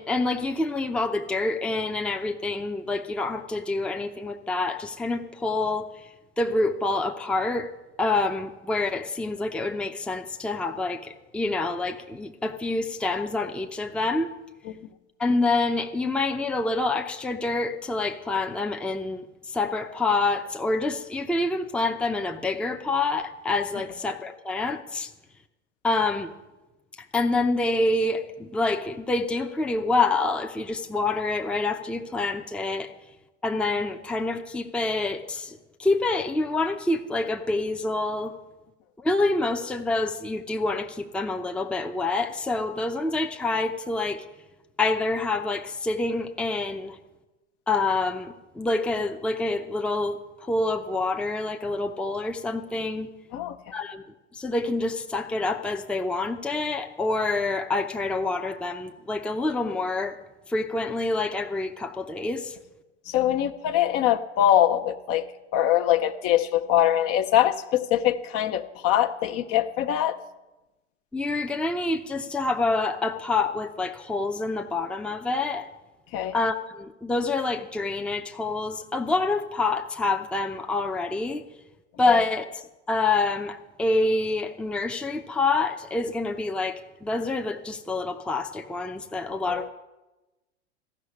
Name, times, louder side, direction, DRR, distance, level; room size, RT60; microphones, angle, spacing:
voice 1, 0.0-6.1 6.4-7.7 8.0-14.3 15.2-25.1 25.8-26.3 27.0-32.9 33.4-38.3 39.0-44.2 44.8-47.0 47.7-53.1 53.7-54.0 54.3-60.2 60.5-62.6 71.1-75.7 76.3-81.4 82.0-82.6 82.9-89.7, left 3 dB, 5° left, 4 dB, 0.7 m, -27 dB
voice 2, 63.1-65.3 65.5-70.2 76.1-76.3 82.1-82.2 89.5-89.7, left 11 dB, 40° left, 9 dB, 0.8 m, -23 dB
14.5 x 6.3 x 9.7 m, 1.1 s
hypercardioid pair, 90°, 36 cm